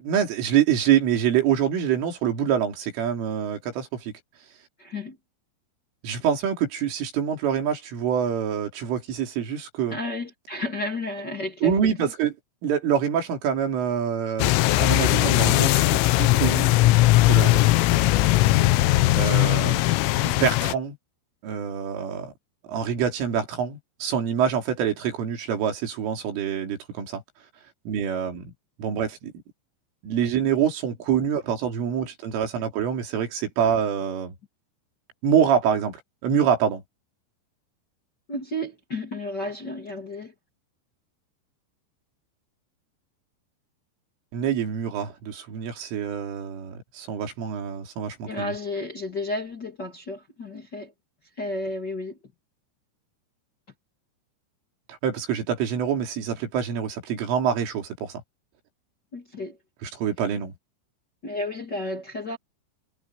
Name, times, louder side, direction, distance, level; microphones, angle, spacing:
voice 1, 0.0-4.1 6.0-10.0 11.6-12.3 12.6-16.7 17.3-17.7 19.1-19.9 20.2-21.0 21.4-22.3 22.7-27.2 27.9-28.5 28.8-29.3 30.0-34.3 35.2-36.8 44.3-48.5 54.9-58.2 59.8-60.5, right 8 dB, 85° right, 6.2 m, -26 dB
voice 2, 4.8-5.2 9.9-12.1 38.3-40.3 48.2-50.9 51.4-52.2 59.1-59.6 61.2-62.4, left 2 dB, 30° left, 2.0 m, -32 dB
sound 1, 14.4-20.7, left 17 dB, 90° left, 3.4 m, -19 dB
omnidirectional pair, 5.5 m